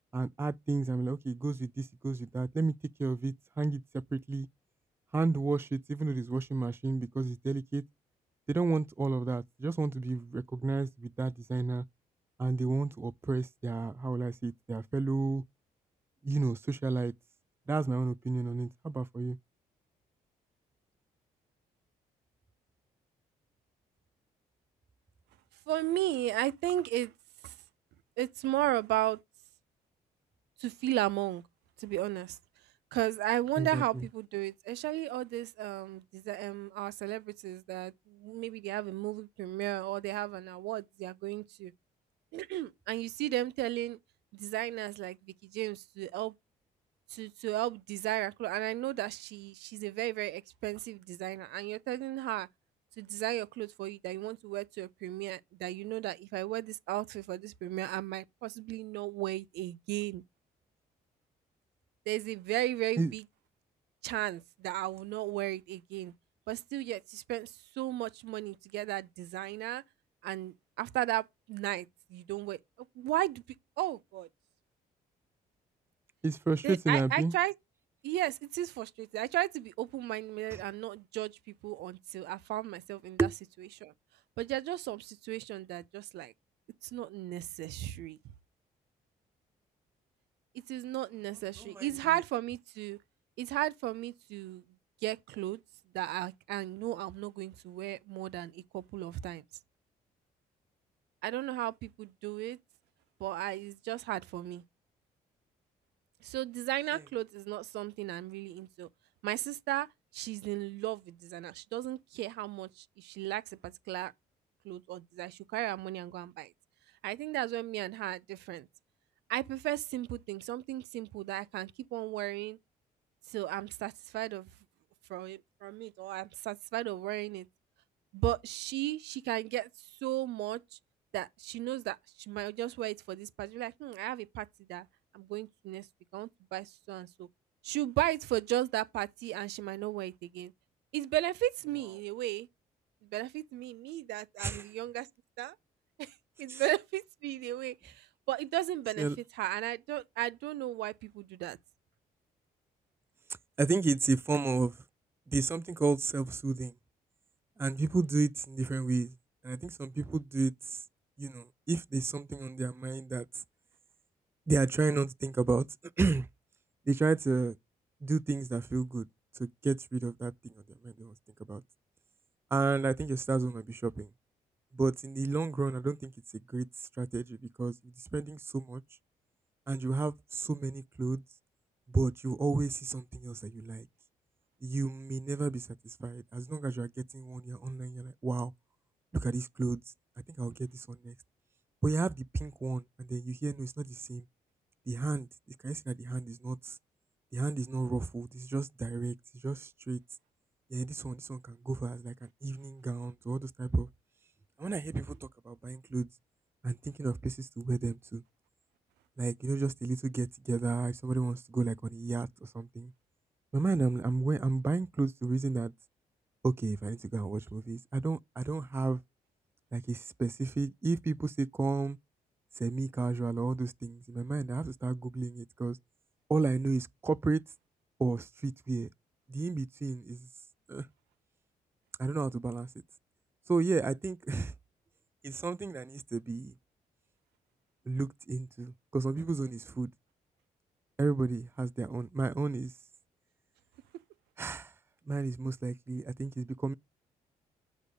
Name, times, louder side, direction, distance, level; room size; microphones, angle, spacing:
voice 1, 0.1-3.8 4.1-4.5 5.1-7.8 8.5-11.8 12.4-15.4 16.2-17.1 17.7-19.4 33.6-34.0 63.0-63.1 76.2-77.3 80.5-80.6 83.2-83.3 91.6-91.9 144.4-144.7 146.5-146.6 149.0-149.2 153.6-154.8 155.3-156.7 157.6-159.1 159.4-160.8 161.2-163.4 164.5-165.7 166.0-166.3 166.9-167.6 168.0-169.1 169.4-170.5 170.8-171.1 171.5-171.6 172.5-174.1 174.7-176.1 176.5-176.7 177.0-178.8 179.7-181.2 181.9-183.9 184.6-188.5 189.1-189.8 190.3-191.2 191.8-194.2 194.9-195.3 195.6-196.8 197.3-199.1 199.4-200.0 200.7-203.9 204.6-206.1 206.6-208.2 209.2-212.9 213.5-215.7 216.4-219.0 219.7-222.0 222.6-225.8 226.3-227.4 228.0-228.9 229.3-230.3 230.7-230.9 232.0-232.7 233.5-234.5 235.2-236.5 237.9-239.9 241.0-242.7 244.4-244.7 245.1-246.7, right 3 dB, 15° right, 0.3 m, -32 dB
voice 2, 25.7-27.1 27.4-27.6 28.2-29.2 30.6-31.4 31.8-32.4 32.9-41.7 42.3-44.0 44.3-46.3 47.1-52.5 53.0-60.2 62.1-63.2 64.0-66.1 66.5-69.8 70.2-72.6 73.0-73.4 73.8-74.3 76.6-77.5 78.0-81.3 81.6-83.3 83.8-83.9 84.4-86.3 86.8-88.2 90.7-93.0 93.4-94.6 95.0-95.6 95.9-99.4 101.2-102.6 103.2-104.6 106.2-108.9 109.2-109.9 110.1-114.1 114.6-116.5 117.0-118.7 119.3-122.6 123.3-124.5 125.1-127.5 128.1-129.7 130.0-130.8 131.1-132.0 132.3-134.9 135.1-135.9 136.1-137.3 137.6-140.5 140.9-142.5 143.1-145.1 145.4-145.6 146.0-149.1 149.4-151.6, right 16 dB, 75° right, 0.5 m, -35 dB
6.4 x 5.1 x 5.1 m
hypercardioid pair, 50°, 17 cm